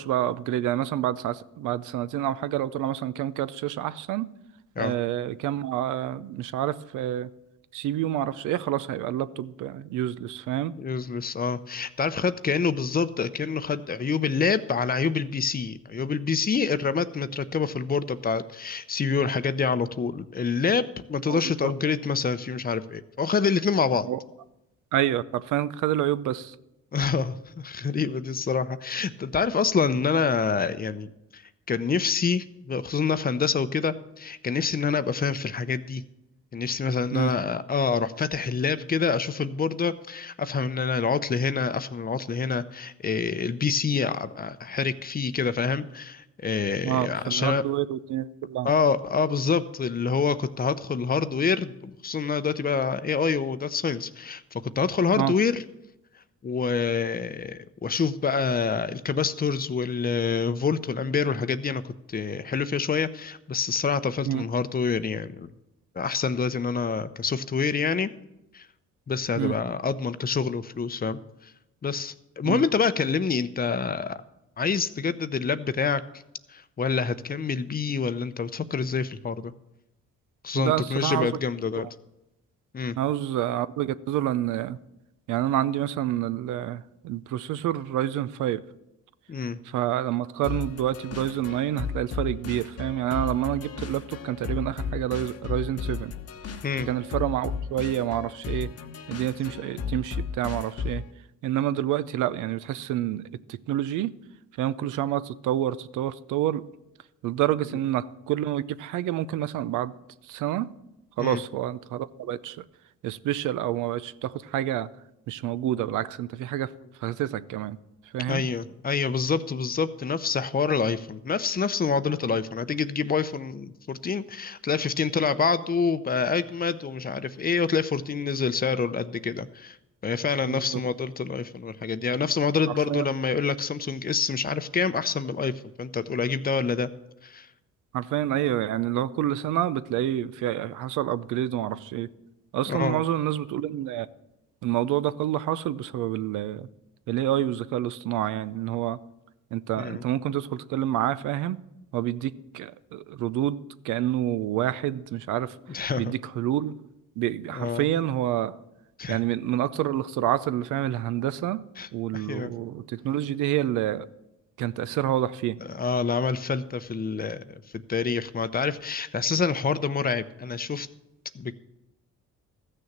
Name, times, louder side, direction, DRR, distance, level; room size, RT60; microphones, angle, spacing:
voice 1, 0.0-4.3 4.8-7.3 7.7-10.7 21.3-21.7 24.1-24.2 24.9-26.6 37.1-37.3 46.8-48.7 55.1-55.3 64.3-64.4 69.4-69.5 72.4-72.6 80.5-81.3 83.0-84.8 85.3-88.6 89.6-96.1 96.9-98.7 99.1-101.0 101.4-103.2 103.5-104.1 104.6-106.6 107.2-109.9 110.3-110.7 111.2-112.6 113.0-114.9 115.3-116.7 117.0-117.8 118.1-118.4 130.5-130.8 132.7-133.1 137.9-142.1 142.5-144.1 144.6-146.7 147.1-149.0 149.5-151.6 151.9-153.6 153.8-155.6 156.0-156.8 157.2-158.6 159.1-161.6 161.9-164.1 164.6-165.6, right 12 dB, 85° right, 16 dB, 0.6 m, -28 dB
voice 2, 10.8-20.8 21.1-24.1 26.9-31.4 31.7-36.0 36.5-47.6 48.6-55.6 56.4-65.5 66.0-68.1 68.5-68.7 69.1-71.2 71.8-74.2 74.6-76.0 76.5-79.5 80.4-81.9 82.7-83.0 89.3-89.6 96.6-96.9 111.2-111.4 118.3-129.8 130.0-135.5 135.8-136.9 137.2-137.5 142.7-143.0 149.8-150.0 155.7-156.1 157.5-157.9 159.0-159.2 161.8-161.9 162.1-162.5 165.7-167.4 167.9-170.9 171.3-171.5, left 5 dB, 30° left, 14 dB, 0.7 m, -27 dB
sound 1, 90.4-101.1, left 6 dB, 55° left, 1.0 m, -35 dB
14.0 x 6.6 x 7.3 m, 0.90 s
cardioid pair, 90°, 30 cm